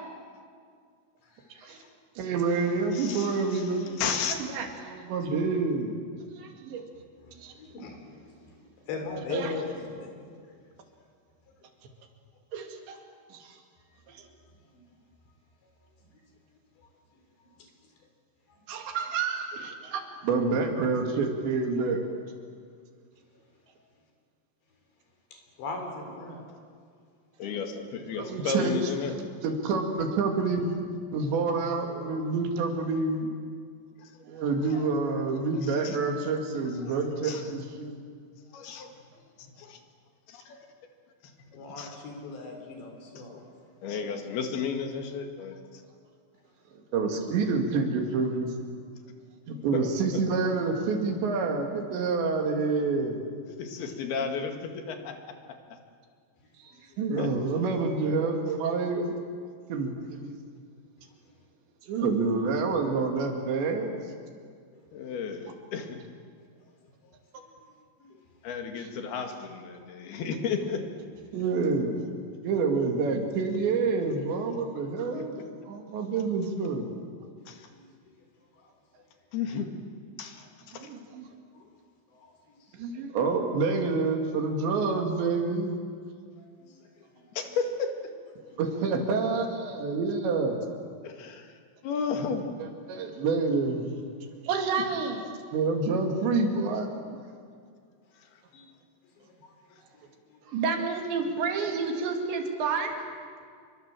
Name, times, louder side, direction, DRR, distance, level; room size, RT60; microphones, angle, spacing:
voice 1, 1.2-1.7 6.9-8.6 8.9-10.1 14.7-14.8 16.8-16.9 17.6-17.7 18.5-18.6 25.6-26.4 41.5-43.5 56.7-56.8 67.4-67.7 68.0-68.2 70.1-70.2 77.7-78.1 78.5-78.7 81.2-81.7 82.1-82.3 82.8-82.9 86.3-87.2 88.5-88.6 98.5-98.7 99.2-99.5 100.3-100.4, left 4 dB, 90° left, 3 dB, 6.1 m, -40 dB
voice 2, 2.2-4.0 4.4-6.0 6.4-6.8 7.4-7.5 9.3-9.5 12.5-13.0 13.3-13.6 14.1-14.3 18.7-22.0 28.2-28.7 29.4-30.8 31.1-33.3 34.2-37.9 46.7-48.5 49.5-53.1 56.6-56.7 57.0-59.2 59.7-60.4 61.8-63.9 71.3-72.1 72.4-76.9 80.8-81.3 82.8-85.7 88.6-90.6 92.6-94.0 94.4-95.2 95.5-96.9 100.5-103.0, right 4 dB, 90° right, 3 dB, 4.7 m, -28 dB
voice 3, 2.9-4.4 27.4-29.2 34.0-34.1 34.7-34.9 35.7-36.0 36.7-37.4 38.5-38.9 39.4-39.8 40.3-40.7 41.2-41.3 41.8-42.0 43.8-45.8 49.7-49.9 53.5-55.2 55.7-55.8 57.2-57.3 64.9-66.0 68.4-70.8 75.1-75.2 77.5-77.7 79.3-79.7 80.2-80.9 87.4-87.9 91.0-92.5 98.2-98.3, left 5 dB, 65° left, 5 dB, 3.8 m, -33 dB
27.5 x 24.0 x 7.6 m, 2.1 s
omnidirectional pair, 4.9 m